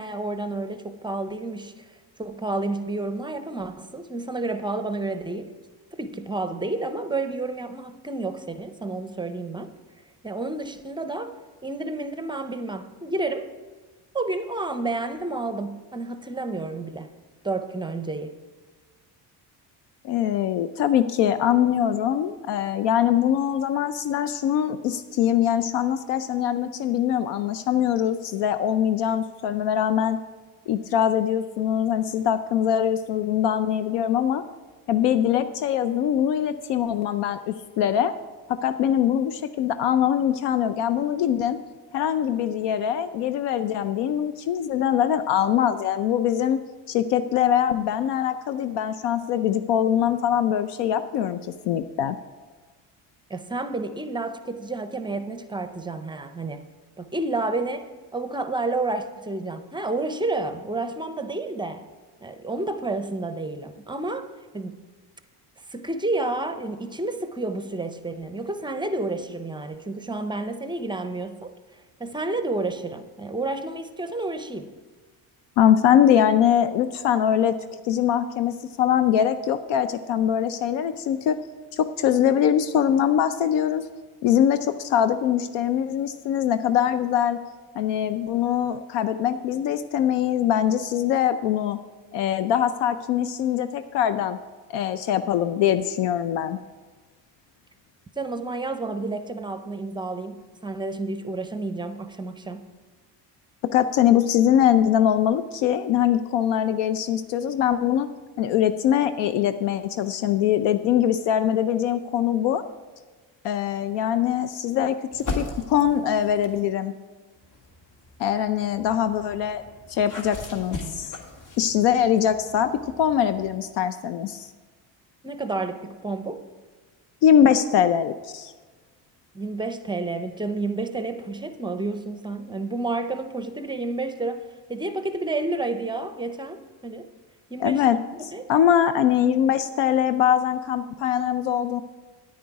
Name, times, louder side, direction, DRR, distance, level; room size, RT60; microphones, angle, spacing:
voice 1, 0.0-1.9 2.2-5.5 6.0-9.7 10.2-11.3 11.6-13.5 14.1-17.1 17.4-18.3 53.3-56.6 57.0-57.9 58.1-61.8 62.2-64.8 65.7-71.5 72.0-74.7 98.2-102.7 125.2-126.4 129.3-134.4 134.7-137.1 137.5-138.5, right 2 dB, 10° right, 9 dB, 0.5 m, -30 dB
voice 2, 20.0-30.2 30.7-34.4 34.9-38.1 38.5-41.6 41.9-46.6 46.9-52.2 75.6-77.5 77.8-81.4 81.7-83.8 84.2-87.4 87.8-91.8 92.1-94.4 94.7-96.6 103.7-108.1 108.4-112.6 113.4-116.9 118.2-119.6 119.9-121.1 121.6-124.5 127.2-128.5 137.6-138.0 138.2-141.8, left 10 dB, 85° left, 11 dB, 0.6 m, -22 dB
sound 1, 115.1-116.7 117.4-123.6, left 2 dB, 50° left, 1.9 m, -38 dB
9.7 x 9.4 x 4.7 m, 1.4 s
cardioid pair, 125°, 40 cm